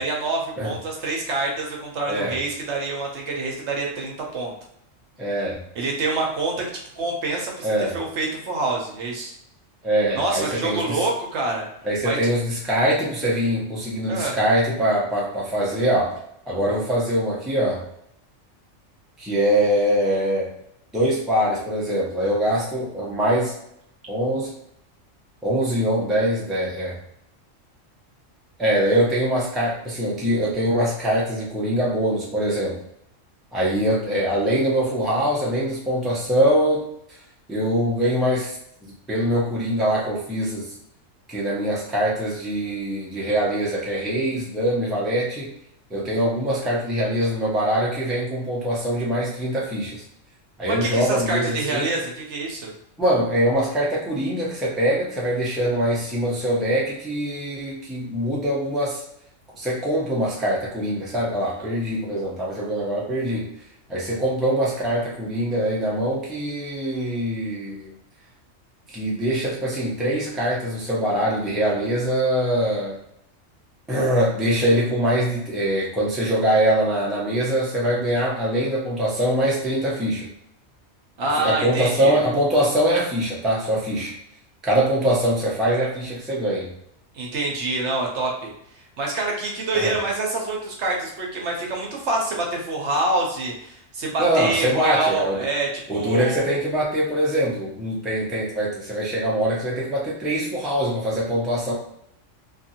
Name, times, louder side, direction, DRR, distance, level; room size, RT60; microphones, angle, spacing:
voice 1, 0.0-4.5 5.8-9.3 10.2-11.7 12.0-12.2 14.1-14.4 50.6-52.7 81.2-82.2 87.1-88.5 89.0-96.5, right 2 dB, 65° right, -1 dB, 0.9 m, -26 dB
voice 2, 5.2-5.6 7.6-7.9 9.8-11.1 11.8-16.1 16.5-17.8 19.2-20.5 20.9-23.5 24.1-24.5 25.4-27.0 28.6-32.8 33.5-36.8 37.1-37.2 37.5-38.6 39.1-40.7 41.3-45.5 45.9-50.0 50.6-51.9 53.0-59.0 59.6-63.4 63.9-67.9 68.9-73.0 73.9-80.3 81.4-84.1 84.6-86.7 89.7-89.9 94.2-95.4 95.9-101.7, equal, ahead, -6 dB, 0.5 m, -23 dB
2.7 x 2.5 x 2.7 m, 0.74 s
omnidirectional pair, 1.3 m